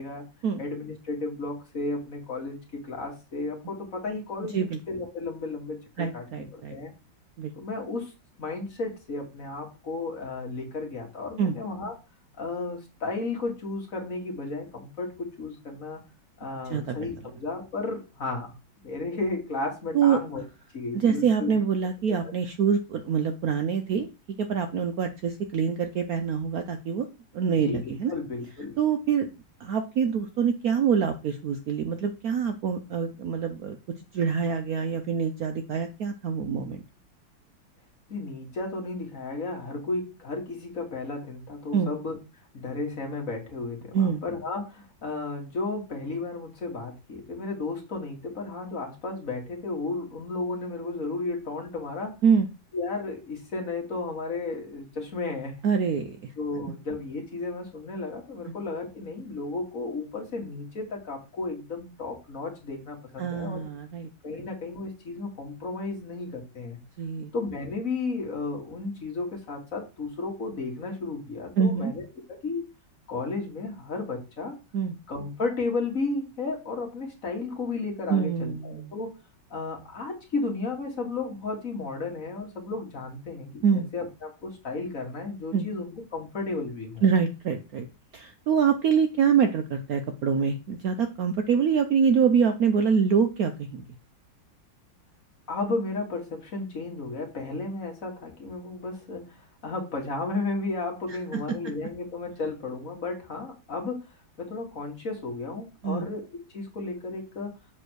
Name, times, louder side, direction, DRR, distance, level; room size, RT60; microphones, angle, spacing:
voice 1, 0.6-6.9 7.5-8.1 8.4-12.0 12.4-16.0 16.4-18.5 18.8-20.4 20.7-21.5 22.1-22.2 27.6-28.8 38.1-42.2 42.5-52.2 52.7-55.6 56.4-63.6 64.2-66.8 67.3-72.6 73.1-74.6 75.1-79.1 79.5-87.0 95.5-104.1 104.4-106.3 106.5-107.6, left 3 dB, 45° left, 1 dB, 2.1 m, -33 dB
voice 2, 6.0-6.8 7.4-7.5 11.4-11.6 16.7-16.9 19.9-20.2 20.9-24.1 24.4-27.1 27.3-28.1 28.8-29.3 29.6-33.8 34.1-36.8 41.7-41.9 43.9-44.2 52.2-52.5 55.6-56.3 63.2-64.1 67.0-67.3 71.6-71.9 74.7-74.9 78.1-78.9 83.6-83.9 85.5-85.7 87.0-87.9 88.1-93.8 101.3-101.7 105.8-106.1, right 6 dB, 65° right, 7 dB, 0.9 m, -25 dB
7.4 x 3.3 x 6.2 m, 0.29 s
omnidirectional pair, 2.1 m